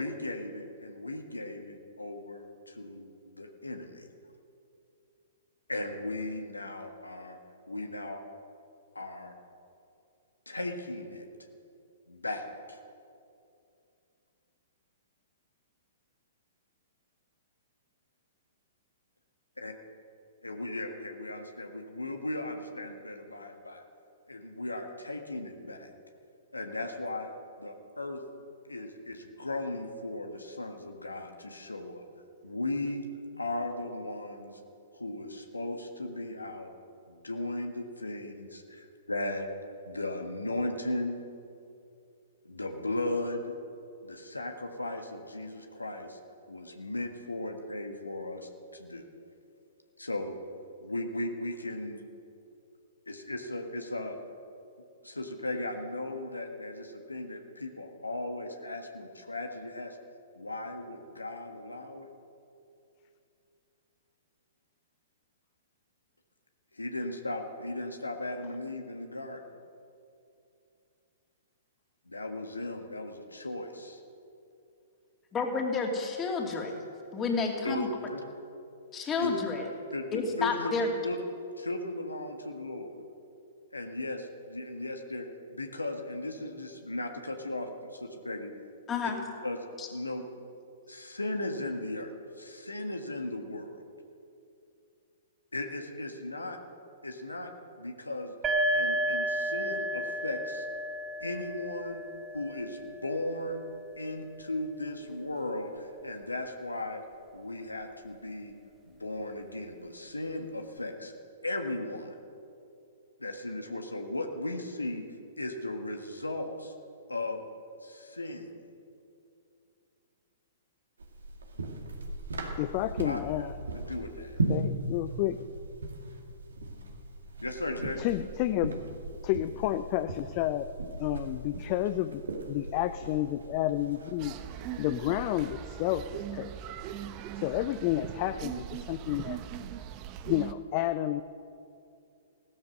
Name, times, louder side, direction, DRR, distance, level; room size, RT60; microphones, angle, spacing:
voice 1, 0.0-4.1 5.7-7.4 7.7-8.2 8.9-9.3 10.5-11.3 12.1-12.8 19.6-19.7 20.4-23.8 24.3-25.9 26.5-27.3 27.6-28.2 28.7-32.0 32.4-33.1 33.4-34.5 34.9-36.7 37.1-39.5 39.8-41.2 42.4-43.6 44.0-46.2 46.5-49.0 50.0-50.3 50.8-52.0 53.1-54.2 55.0-60.0 60.3-62.1 66.7-69.4 72.1-74.0 77.6-78.3 79.2-79.4 79.9-80.8 81.0-81.2 81.6-82.9 83.7-88.5 89.0-89.1 89.4-89.6 89.9-90.2 90.9-92.1 92.4-93.8 95.5-96.6 97.0-97.5 97.8-98.3 98.7-100.6 101.2-102.0 102.3-103.6 104.0-107.0 107.3-108.5 108.8-111.1 111.4-112.1 113.2-115.0 115.4-116.7 117.1-117.4 117.8-118.5 123.0-123.2 123.7-124.4 127.4-128.0, left 2 dB, 90° left, 4 dB, 1.6 m, -36 dB
voice 2, 75.3-76.7 77.1-77.9 78.9-79.6 80.1-80.9 88.9-89.2 89.8-89.9, left 4 dB, 20° left, 1 dB, 2.6 m, -30 dB
sound 1, 98.4-105.9, right 1 dB, 20° right, 1.5 m, -34 dB
sound 2, 121.0-135.3, right 2 dB, 75° right, 2.1 m, -38 dB
voice 3, 122.6-123.6 124.5-125.4 128.0-128.7 129.2-130.7 131.0-132.2 132.5-134.3 134.8-136.5 137.4-139.4 140.3-141.2, left 14 dB, 40° left, 11 dB, 0.5 m, -30 dB
sound 3, 134.2-140.5, right 11 dB, 35° right, 0.8 m, -40 dB
16.5 x 13.0 x 6.4 m, 2.6 s
figure-of-eight pair, 115°, 0 cm